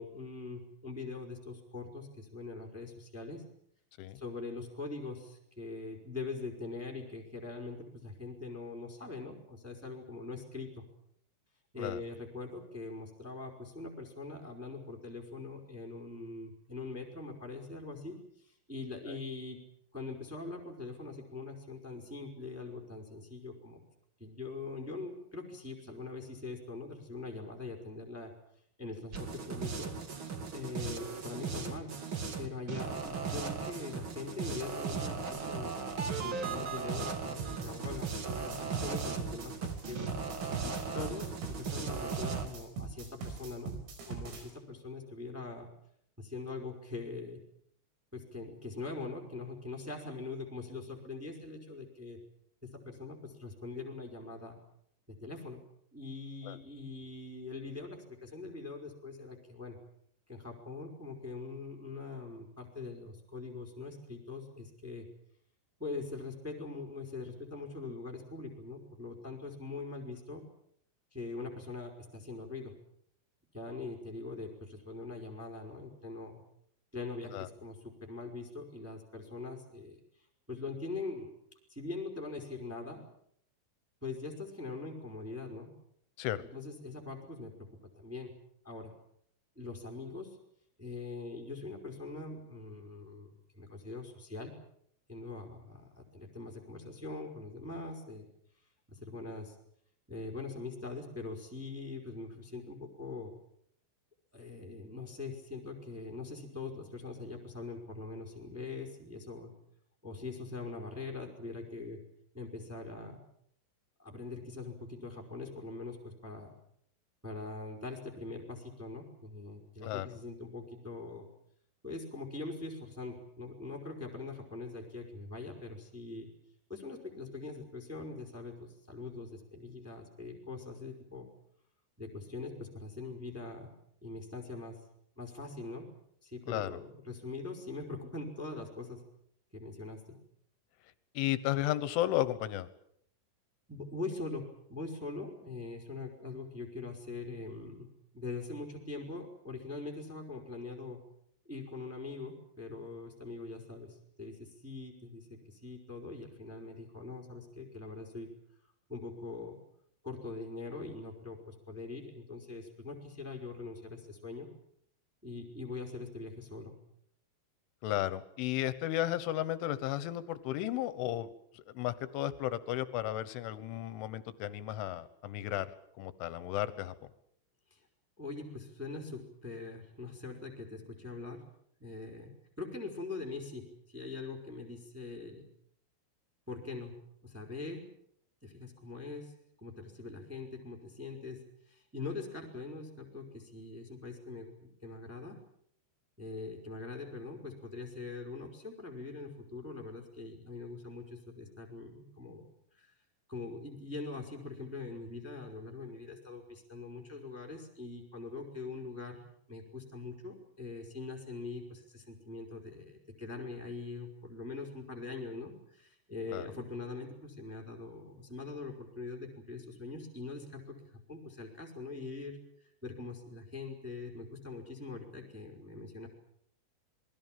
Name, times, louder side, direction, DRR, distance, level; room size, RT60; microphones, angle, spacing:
voice 1, 0.0-3.4 4.1-10.8 11.7-19.6 19.9-23.8 24.2-28.3 28.8-29.9 30.5-32.0 32.4-40.1 40.6-43.7 44.1-45.7 46.2-47.4 48.1-52.2 52.6-54.6 55.1-55.6 55.9-59.8 60.3-65.1 65.8-70.4 71.1-72.7 73.5-76.4 76.9-80.0 80.5-81.3 81.7-83.0 84.0-85.7 86.5-87.7 87.9-88.3 88.6-88.9 89.6-90.4 90.8-94.5 95.1-98.3 98.9-99.6 100.1-103.3 104.3-109.5 110.0-112.0 112.3-113.2 114.0-116.5 117.2-121.3 121.8-126.3 126.7-131.3 132.0-133.7 134.0-134.8 135.2-135.9 136.2-139.0 139.5-140.2 143.7-151.0 151.4-158.3 158.9-159.6 160.0-164.5 165.2-166.7 177.7-177.8 178.2-181.4 181.8-182.3 182.6-185.5 186.5-186.9 187.2-187.8 188.4-191.4 191.7-195.4 196.2-202.5 202.7-202.9 203.3-209.2 209.5-226.1, left 3 dB, 5° right, 2 dB, 3.8 m, -43 dB
sound 1, 29.1-42.5, right 5 dB, 60° right, 1.3 m, -37 dB
sound 2, 37.4-44.5, right 4 dB, 85° right, 7.3 m, -41 dB
voice 2, 136.5-136.8 141.1-142.7 167.8-175.7 176.0-176.9 216.3-216.5, left 14 dB, 75° left, 15 dB, 3.4 m, -34 dB
27.5 x 21.0 x 7.6 m, 0.68 s
omnidirectional pair, 5.9 m